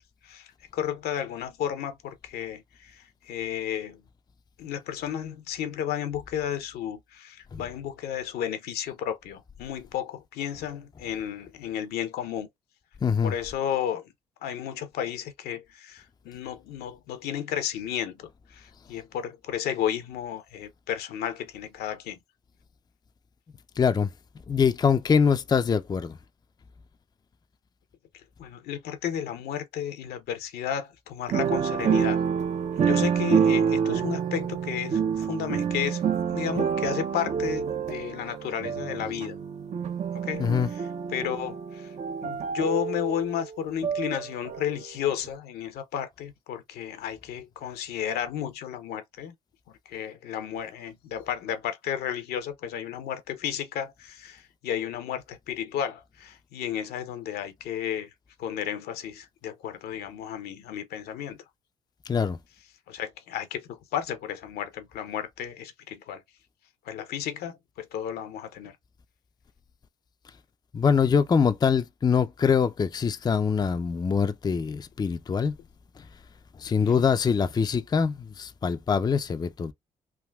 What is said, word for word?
Es corrupta de alguna forma porque eh, las personas siempre van en búsqueda de su, van en búsqueda de su beneficio propio. Muy pocos piensan en, en el bien común. Por Ujú. eso hay muchos países que no, no, no tienen crecimiento y es por, por ese egoísmo eh, personal que tiene cada quien. Claro. ¿Y con qué no estás de acuerdo? Bueno, la parte de la muerte y la adversidad, tomarla con serenidad. Yo sé que eh, esto es un aspecto que es fundamental, que es, digamos, que hace parte de la naturaleza de la vida, ¿ok? Ujú. Pero yo me voy más por una inclinación religiosa en esa parte, porque hay que considerar mucho la muerte, porque la muerte, de, apar- de parte religiosa, pues hay una muerte física y hay una muerte espiritual, y en esa es donde hay que poner énfasis de acuerdo, digamos, a mi, a mi pensamiento. Claro. O sea, que hay que preocuparse por esa muerte, por la muerte espiritual. Pues la física, pues todo la vamos a tener. Bueno, yo como tal no creo que exista una muerte espiritual. Sin Ujú. duda, sí, la física es palpable, se ve todo.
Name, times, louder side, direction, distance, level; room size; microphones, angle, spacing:
voice 1, 0.2-4.0 4.6-12.5 13.2-14.1 14.4-22.2 28.4-32.2 32.8-36.0 36.3-39.4 40.1-41.9 42.2-49.3 49.9-58.1 58.4-61.4 62.9-66.2 66.9-68.8 76.8-77.0, left 9 dB, 70° left, 0.6 m, -33 dB
voice 2, 13.0-13.3 23.8-24.1 24.5-26.2 40.4-40.7 62.1-62.4 70.7-75.5 76.6-79.7, left 6 dB, 25° left, 0.4 m, -24 dB
sound 1, 31.3-44.9 45.2-45.3, right 7 dB, 45° right, 0.5 m, -28 dB
3.5 x 2.4 x 2.3 m
hypercardioid pair, 45°, 17 cm